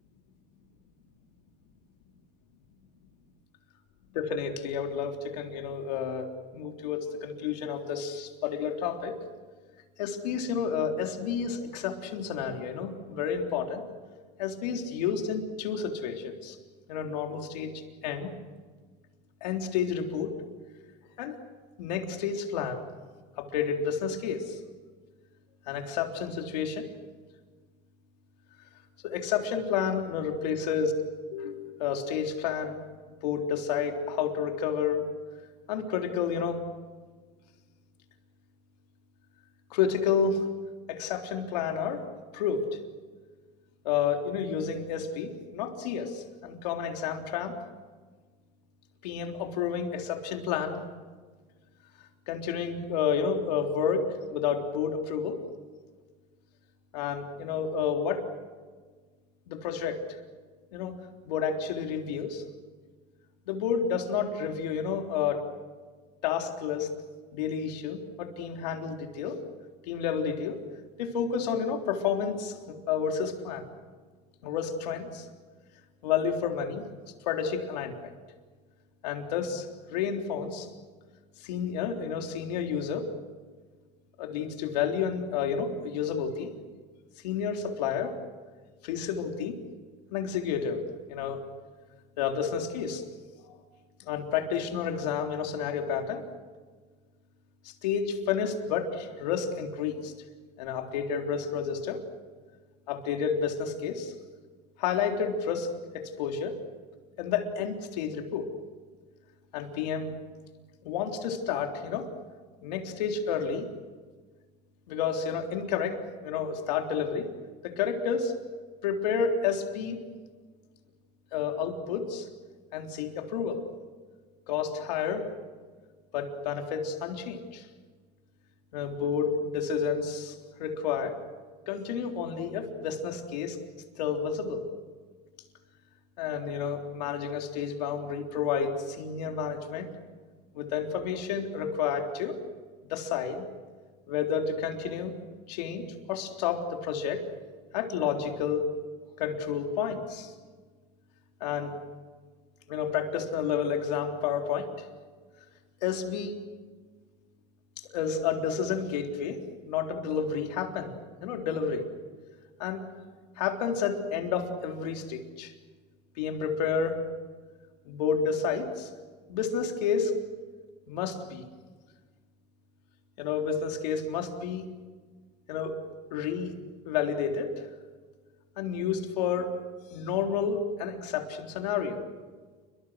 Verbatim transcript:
Definitely, I would love to con- you know uh, move towards the conclusion of this particular topic. S B is, you know, uh, S B is exception scenario, you know, very important. S B is used in two situations, you know, normal stage N, end stage report, and next stage plan, updated business case. An exception situation. So exception plan, you know, replaces uh, stage plan. Board decide how to recover. And critical, you know, critical exception plan are approved. Uh, you know, using S P, not C S. And common exam trap, P M approving exception plan, continuing, uh, you know, uh, work without board approval, and you know uh, what the project, you know, board actually reviews. The board does not review, you know, uh, task list, daily issue, or team handle detail, team level detail. They focus on, you know, performance uh, versus plan, risk trends, value for money, strategic alignment, and thus reinforce senior, you know, senior user uh, leads to value and, uh, you know, usability, senior supplier, feasibility, and executive, you know, the business case. On practitioner exam, you know, scenario pattern, stage finished but risk increased, and updated risk register, updated business case, highlighted risk exposure in the end stage report, and P M wants to start, you know, next stage early because, you know, incorrect, you know, start delivery. The correct is prepare S P uh, outputs and seek approval. Cost higher, but benefits unchanged. Uh, board decisions required. Continue only if business case still visible. And, you know, managing a stage boundary provides senior management with the information required to decide whether to continue, change, or stop the project at logical control points. And, you know, practitioner level exam PowerPoint. S B is a decision gateway, not a delivery happen, you know, delivery. And happens at end of every stage. P M prepare, board decides, business case must be, you know, business case must be, you know, re-validated and used for normal and exception scenario.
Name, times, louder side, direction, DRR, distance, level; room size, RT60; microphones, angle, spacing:
voice 1, 4.2-9.2 10.0-13.8 14.4-16.6 16.9-17.7 18.0-18.3 19.4-20.3 21.2-21.3 21.8-22.8 23.4-24.6 25.7-26.9 29.0-31.0 31.3-32.8 33.1-35.1 35.7-36.6 39.7-40.4 40.9-42.0 42.3-42.7 43.8-47.5 49.0-50.8 52.3-55.4 56.9-58.2 59.5-60.0 60.7-60.9 61.2-62.4 63.5-65.4 66.2-66.9 67.3-69.4 69.9-70.6 71.0-73.6 74.4-75.3 76.0-76.8 77.3-78.0 79.0-80.7 81.4-83.1 84.2-86.5 87.2-88.1 88.8-89.6 90.1-91.4 92.2-93.0 93.5-93.6 94.0-96.2 97.6-100.1 100.6-102.0 102.9-104.1 104.8-106.6 107.2-108.5 109.5-110.1 110.8-112.1 112.6-113.7 114.9-116.0 116.2-117.3 117.6-118.3 118.8-120.0 121.3-122.3 122.7-123.6 124.5-125.3 126.1-127.7 128.7-131.2 131.7-133.6 134.0-134.7 136.2-139.9 140.5-142.3 142.9-143.4 144.1-145.1 145.5-147.2 147.7-148.7 149.2-150.3 151.4-151.7 152.7-154.9 155.8-156.4 157.8-159.4 159.7-160.9 161.2-161.9 162.6-162.8 163.4-165.5 166.2-167.0 167.9-168.9 169.3-170.1 170.9-171.5 173.2-174.7 175.5-175.8 176.1-176.5 176.9-177.7 178.6-179.5 179.9-182.0, left 7 dB, 90° left, 3 dB, 3.7 m, -30 dB
29.5 x 24.5 x 6.6 m, 1.4 s
supercardioid pair, 100°, 20 cm